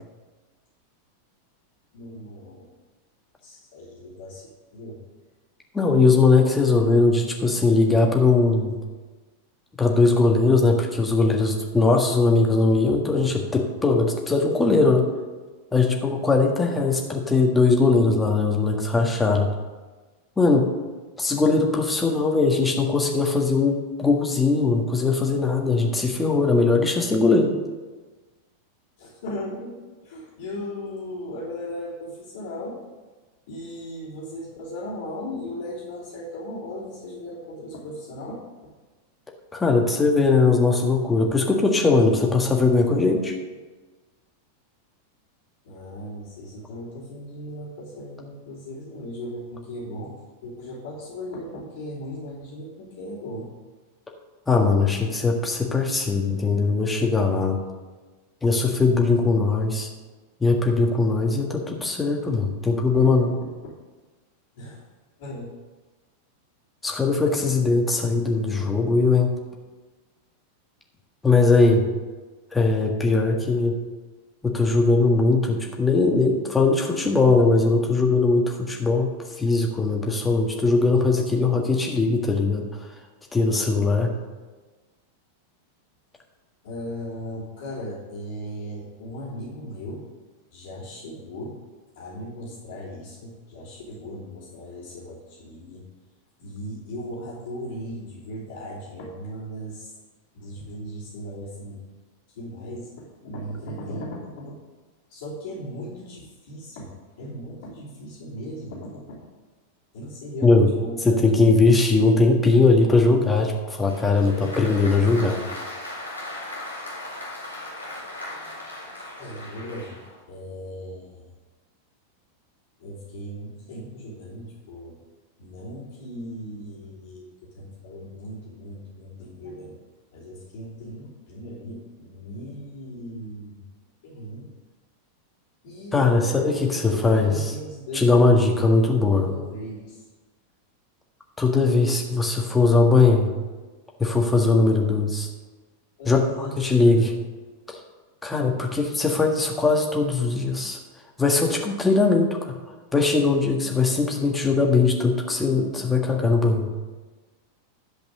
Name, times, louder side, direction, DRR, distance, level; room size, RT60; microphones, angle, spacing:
voice 1, 1.9-2.7 3.4-5.0 29.0-29.8 30.0-32.8 33.5-38.7 45.6-50.1 50.4-53.5 62.9-63.3 64.5-64.8 65.2-65.6 86.6-90.0 90.5-91.5 91.9-95.9 96.4-99.9 100.3-101.8 102.3-104.5 105.1-109.3 109.9-111.6 119.1-120.0 120.3-121.2 122.8-124.9 125.4-129.7 130.1-133.6 134.0-134.5 135.6-138.8 139.1-140.0 146.0-147.1 156.1-156.2, equal, 55° left, -9 dB, 3.2 m, -37 dB
voice 2, 5.7-8.8 9.8-15.1 15.7-19.5 20.4-20.7 21.2-27.5 39.5-43.3 54.5-57.6 58.4-59.9 60.4-63.3 66.8-69.3 71.2-71.9 72.5-73.7 74.4-79.1 79.4-82.9 83.3-84.1 110.4-110.7 111.1-115.4 135.9-137.3 137.9-139.3 141.4-143.3 144.0-145.3 146.1-147.1 147.7-147.8 148.2-150.8 151.2-152.5 152.9-156.7, left 3 dB, 10° left, 1 dB, 1.6 m, -20 dB
Applause, 113.9-120.2, left 1 dB, 85° left, 2.0 m, -37 dB
11.5 x 5.2 x 6.6 m, 1.3 s
figure-of-eight pair, 90°, 0 cm